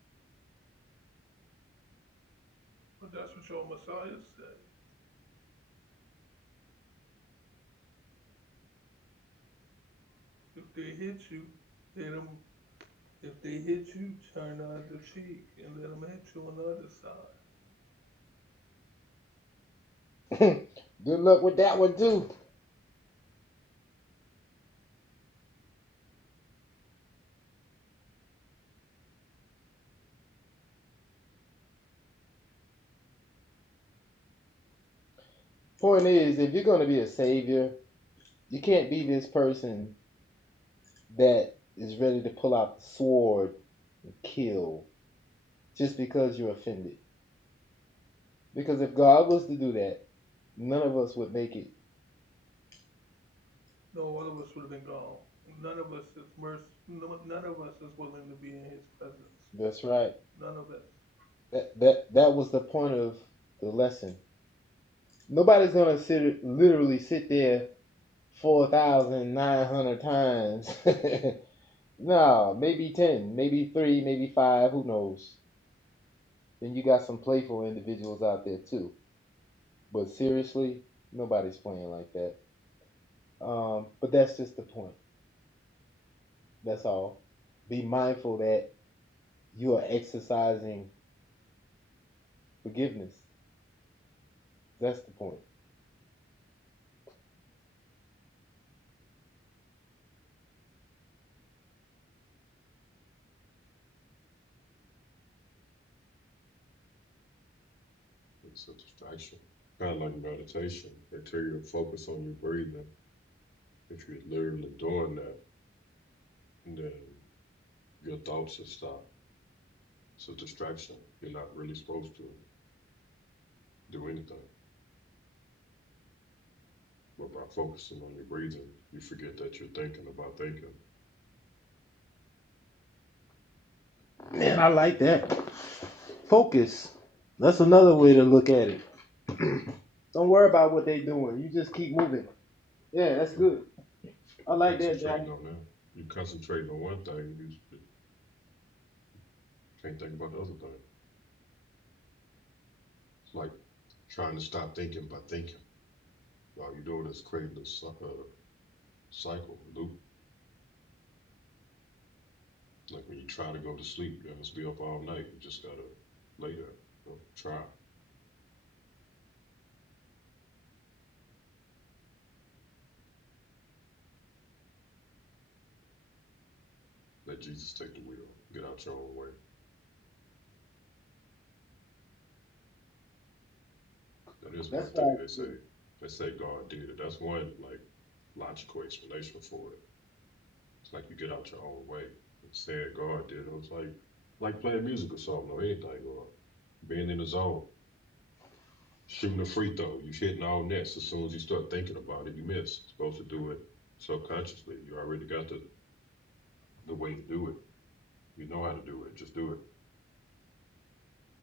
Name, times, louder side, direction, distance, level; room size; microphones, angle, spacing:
voice 1, 3.0-4.6 10.5-11.5 11.9-12.4 13.2-17.3 53.9-59.3 60.4-60.8, equal, 60° right, 3.4 m, -42 dB
voice 2, 20.3-20.6 21.0-22.4 35.8-37.8 38.5-39.9 41.1-41.5 41.8-43.5 44.2-44.8 45.8-46.9 48.5-50.0 50.6-51.7 59.5-60.1 61.5-63.2 63.6-64.1 65.3-67.7 68.3-71.4 72.0-75.3 76.6-78.9 79.9-80.8 81.1-82.3 83.4-84.5 84.7-84.9 86.6-87.1 87.7-88.7 89.6-90.8 92.6-93.1 94.8-95.4 134.2-137.0 137.4-138.9 139.3-139.8 140.1-142.3 142.9-143.6 144.5-145.2 184.7-185.5, left 1 dB, 15° left, 0.8 m, -25 dB
voice 3, 108.4-109.3 109.8-112.9 114.1-115.4 116.6-117.2 118.0-119.0 120.2-122.4 123.9-124.5 127.2-130.7 143.3-143.6 144.7-145.6 145.9-147.8 149.8-150.8 153.3-153.5 154.1-155.6 156.6-158.3 159.1-159.9 162.9-165.9 166.4-166.8 167.1-167.7 177.3-179.4 184.4-185.6 186.0-187.8 188.4-189.8 190.9-192.1 192.4-193.9 194.4-196.3 196.8-197.6 199.1-203.6 204.0-205.6 206.8-207.6 208.4-209.6, left 1 dB, 55° left, 3.9 m, -38 dB
22.0 x 7.8 x 2.2 m
head